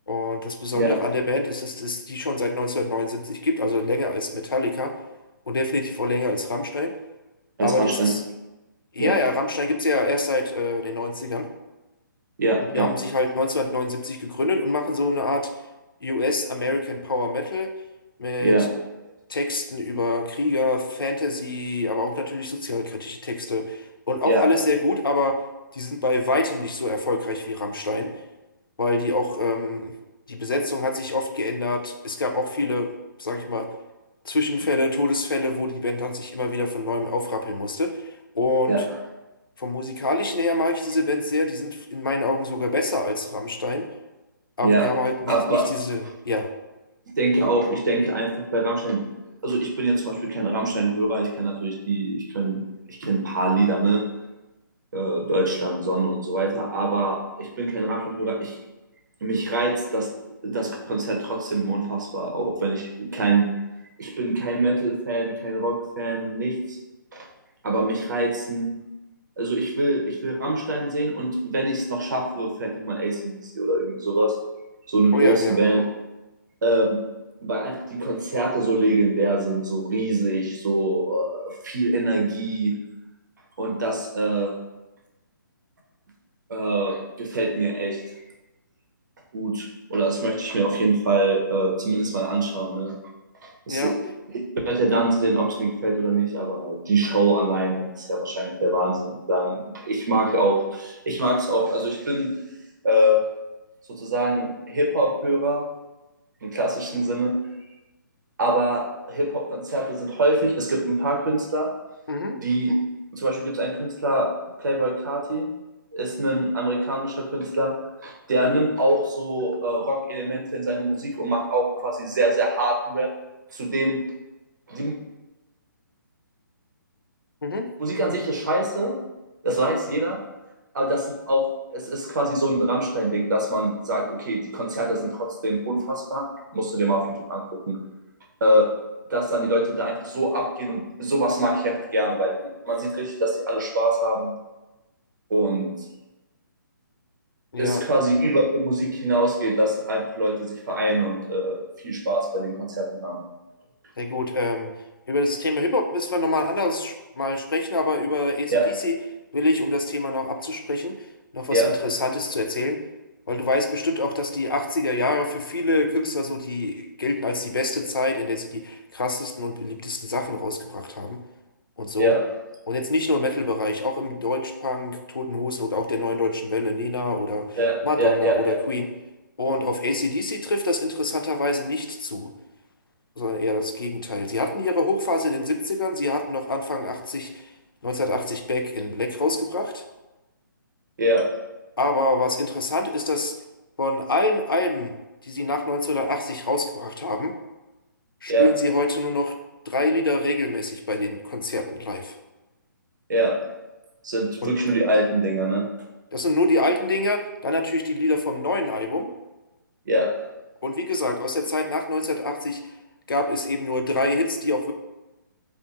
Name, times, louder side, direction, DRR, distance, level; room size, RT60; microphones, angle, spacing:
voice 1, 0.1-4.9 5.5-6.9 7.6-8.2 8.9-11.5 12.7-15.5 16.0-17.7 18.2-18.5 19.3-25.4 25.7-28.1 28.8-29.9 30.3-32.9 33.2-33.7 34.2-38.8 39.6-43.8 44.6-46.5 75.1-75.6 93.7-93.9 112.1-112.4 127.4-127.7 147.5-147.8 154.0-154.7 155.1-159.0 159.3-160.9 161.3-162.8 163.3-171.2 171.8-172.1 172.7-178.9 179.4-182.3 183.2-187.5 187.8-189.8 191.8-193.3 193.8-194.9 195.2-197.3 198.2-199.3 199.7-202.2 204.4-204.5 206.1-209.1 210.6-212.6 213.1-214.7, left 2 dB, 90° left, 5 dB, 0.4 m, -25 dB
voice 2, 7.6-8.1 9.0-9.1 12.4-12.9 18.4-18.7 24.3-24.4 38.7-38.8 44.6-44.9 45.3-45.7 47.2-49.0 49.4-52.7 53.0-54.0 54.9-58.6 59.2-60.1 60.4-63.5 64.0-66.8 67.1-67.3 67.6-68.7 69.4-74.4 74.9-75.9 76.6-77.0 77.4-82.8 83.6-84.6 86.5-88.0 89.3-93.0 93.4-94.0 94.3-94.4 94.7-102.3 102.8-103.2 103.9-105.6 106.4-107.3 108.4-111.7 112.4-112.8 113.1-114.3 114.6-115.5 115.9-117.7 118.0-123.1 123.5-124.0 124.7-124.9 127.8-128.9 129.4-130.2 130.7-136.3 136.5-137.8 138.4-138.7 139.1-144.3 145.3-145.7 147.6-153.2 158.5-158.8 161.5-161.7 172.0-172.2 177.6-178.6 191.0-191.3 198.3-198.5 203.1-203.3 204.0-205.7 209.9-210.1, right 1 dB, 60° right, 0 dB, 0.6 m, -24 dB
2.6 x 2.4 x 2.4 m, 1.0 s
figure-of-eight pair, 140°, 11 cm